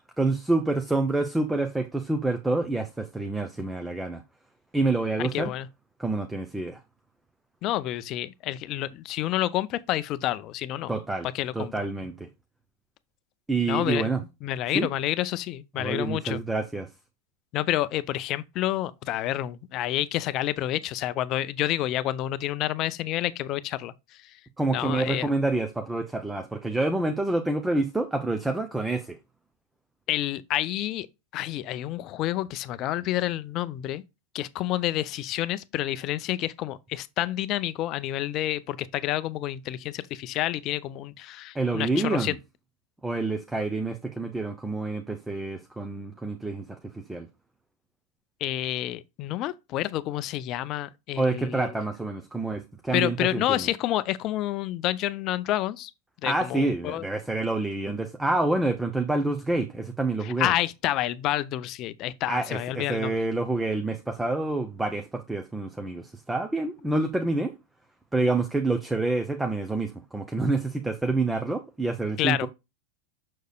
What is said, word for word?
Con súper sombra, súper efecto, súper todo y hasta streamear si me da la gana. Y me lo voy a Ah, qué gozar bueno. como no ttienes idea. No, pero si, el- lo- si uno lo compra es para disfrutarlo, si no, no. ¿Para Total, qué lo compra? totalmente. No, Y, y me, bueno, me alegro, me sí, alegro, eso sí, me oye, alegro muchas mucho. gracias. No, pero eh, por ejemplo, puta, a ver, ahí hay que sacarle provecho. O sea, cuando yo digo ya, cuando uno tiene un arma de ese nivel hay que aprovecharla. ¿Cómo que No, me eh, recomendarías para aprovecharla más? Porque yo de momento solo tengo previsto aprovecharla con ese. el, ahí hay, hay un juego que se me acaba de olvidar el nombre, que es como de decisiones, pero la diferencia es que es como, es tan dinámico a nivel de, porque está creado como con inteligencia artificial y tiene como un, El unas chorros. Oblivion o el Skyrim este que metieron como N P Cs con, con inteligencia artificial. Eh, no me acuerdo cómo se llama ¿O de qué trata el... más o menos? ¿Cómo es? ¿Qué Pero, pero ambientación no, sí tiene? es como, es como un Dungeon and Dragons, de Ah, como sí, un de- juego. debe ser el Oblivion. de- Ah, bueno, de pronto el Baldur's Gate, ese también lo Ah, jugué. ahí estaba, el Baldur's Gate, ahí Ah, está, se me había ese, olvidado el nombre. ese lo jugué el mes pasado, varias partidas con unos amigos. Estaba bien, no lo terminé, pero digamos que lo chévere de ese también es lo mismo, como que no necesitas terminarlo y hacer el Claro, simple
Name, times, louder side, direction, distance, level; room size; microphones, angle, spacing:
voice 1, 0.2-4.2 4.7-5.5 6.0-6.8 10.9-11.3 11.5-12.3 13.5-14.2 14.7-14.9 15.8-16.9 24.6-29.2 41.5-42.4 43.0-47.3 51.2-53.7 56.2-60.5 62.3-67.5 68.1-72.5, right 2 dB, 5° right, 0.7 m, -27 dB
voice 2, 5.2-5.7 7.6-10.9 11.3-11.7 13.7-14.1 14.4-16.4 17.5-24.4 24.7-25.3 30.1-31.1 31.3-34.0 34.3-42.3 48.4-51.7 52.9-55.9 56.2-57.0 60.2-63.2 72.2-72.5, left 14 dB, 35° left, 0.5 m, -29 dB
6.4 x 6.4 x 2.3 m
figure-of-eight pair, 90°, 0 cm